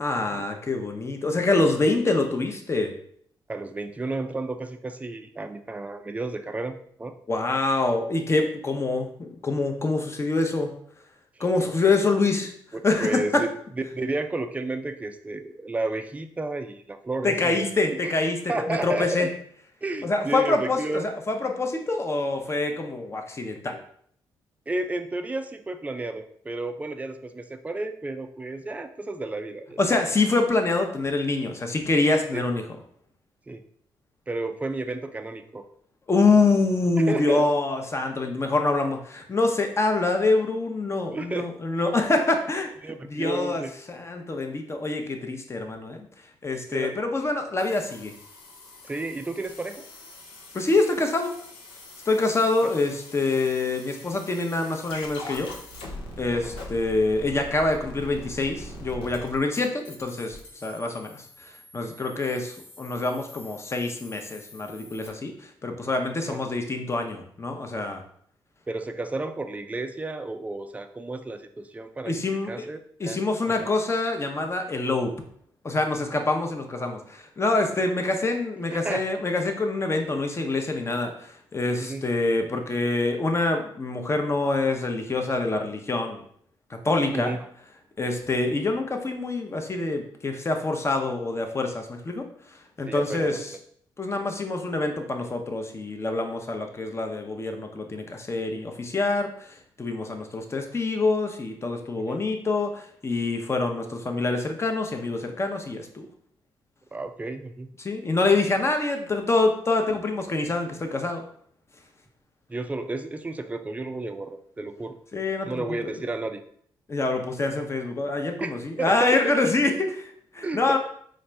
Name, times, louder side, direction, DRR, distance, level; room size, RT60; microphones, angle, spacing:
voice 1, 0.0-2.9 7.3-10.7 11.4-12.5 12.8-13.4 17.2-18.4 18.7-19.3 20.0-23.8 29.8-32.6 36.1-42.7 43.0-46.0 46.4-48.1 50.5-51.3 52.1-55.5 56.2-68.0 72.1-72.7 73.0-75.1 75.6-86.2 86.7-87.3 88.0-92.2 92.8-93.4 94.0-106.1 107.8-111.3 115.1-115.9 116.9-120.8, left 3 dB, 30° left, 4 dB, 0.7 m, -25 dB
voice 2, 3.5-7.1 11.4-11.5 13.0-13.5 13.8-17.7 18.0-18.1 18.5-19.3 19.8-21.1 24.7-30.0 32.3-32.4 33.5-33.6 34.3-35.6 36.9-37.4 41.1-41.5 42.8-43.7 46.7-47.0 48.8-49.8 56.3-56.5 66.3-66.4 68.7-72.1 72.5-73.2 78.7-79.0 81.8-82.0 87.1-87.4 92.9-93.4 102.0-102.2 106.9-107.7 112.5-114.9 115.4-116.4 118.4-119.3 120.4-120.8, right 2 dB, 15° right, 7 dB, 0.4 m, -32 dB
tmtr fdbk, 47.6-65.1, left 1 dB, 90° left, 0.7 m, -43 dB
4.1 x 2.5 x 3.3 m, 0.63 s
cardioid pair, 70°, 9 cm